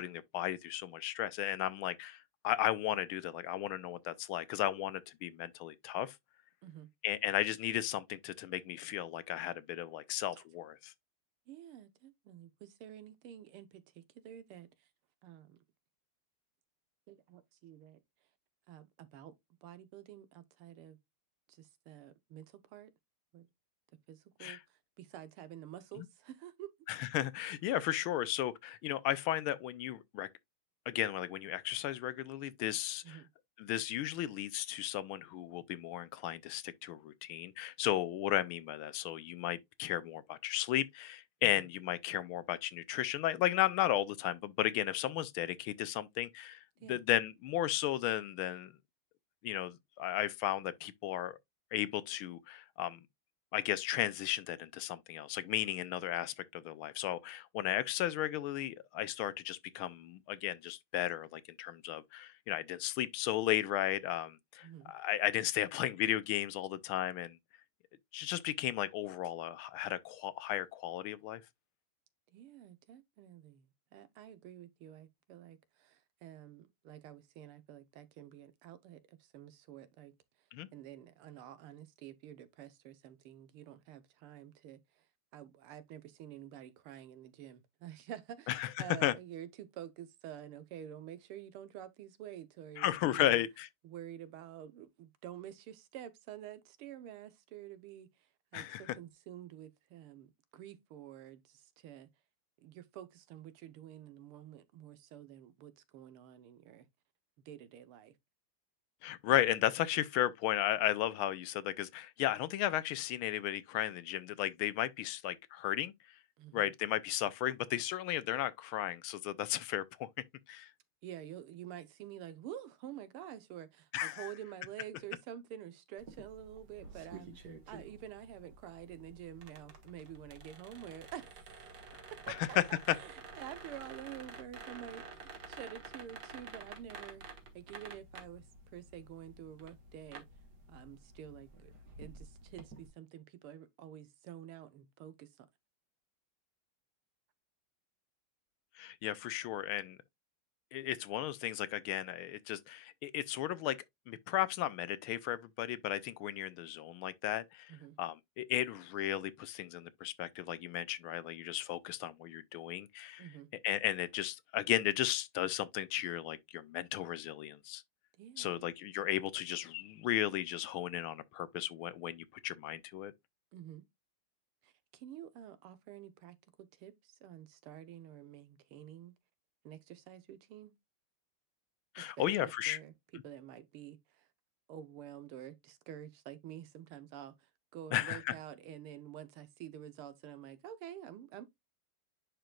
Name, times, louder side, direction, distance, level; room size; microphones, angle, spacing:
voice 1, 0.0-2.2 2.4-6.1 7.0-10.9 24.4-24.6 26.9-30.3 30.9-33.2 33.6-48.7 49.4-51.4 51.7-53.0 53.5-67.4 68.1-71.4 80.5-80.7 88.5-89.1 92.8-93.7 98.5-99.0 109.0-115.9 116.5-120.1 120.5-120.7 123.9-124.3 132.3-133.0 148.8-150.0 150.7-153.8 154.1-157.7 158.0-163.2 163.6-167.8 168.4-173.1 181.9-182.8 187.9-188.3, left 13 dB, 80° left, 1.4 m, -35 dB
voice 2, 11.5-14.9 15.2-15.6 17.1-18.0 18.7-19.3 19.6-21.0 21.5-22.9 23.3-23.5 24.1-26.7 33.0-33.3 41.4-41.6 46.8-47.0 64.6-64.9 72.3-80.1 80.4-80.5 80.7-85.1 85.3-93.4 93.8-98.3 98.5-102.1 102.6-106.9 107.4-108.2 116.4-116.7 121.0-137.2 137.5-138.5 138.7-140.2 140.7-141.7 142.0-145.5 157.7-158.0 163.2-163.5 168.2-168.7 173.5-173.8 174.6-179.1 179.6-180.7 182.0-184.3 184.7-191.4, right 11 dB, 90° right, 1.8 m, -49 dB
Squeaky Chair medium speed, 126.0-142.9, right 4 dB, 50° right, 1.9 m, -51 dB
10.0 x 4.5 x 2.3 m
omnidirectional pair, 2.4 m